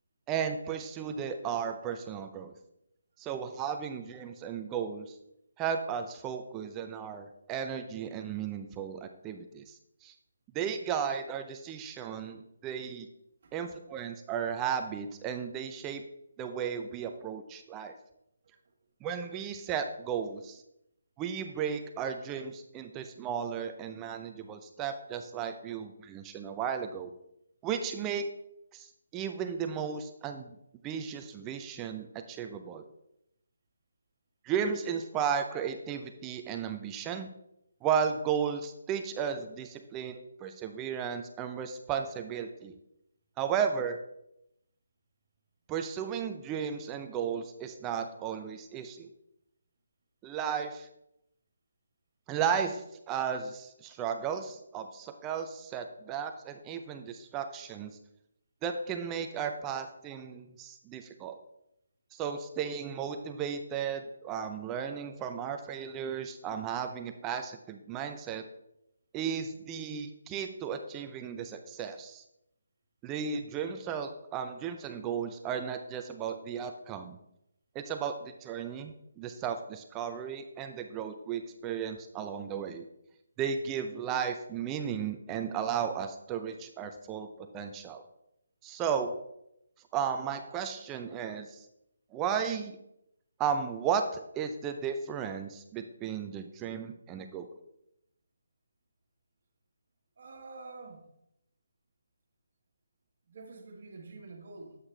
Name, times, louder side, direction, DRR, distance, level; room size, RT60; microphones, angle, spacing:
voice 1, 0.3-2.5 3.2-5.2 5.6-10.1 10.5-13.1 13.5-16.0 16.4-17.9 19.0-20.6 21.2-27.1 27.6-28.2 28.7-30.6 30.8-32.8 34.4-37.3 37.8-42.7 43.4-44.0 45.7-49.1 50.2-50.9 52.3-57.9 58.6-61.3 62.1-68.4 69.1-72.2 73.0-77.2 77.7-82.8 83.4-88.0 88.6-89.2 89.9-91.7 92.1-92.8 93.4-97.5, right 7 dB, 15° right, 7 dB, 0.5 m, -34 dB
voice 2, 100.2-101.1 103.3-104.8, right 3 dB, 60° right, 2 dB, 1.5 m, -47 dB
8.1 x 5.7 x 3.3 m, 0.79 s
hypercardioid pair, 155°, 0 cm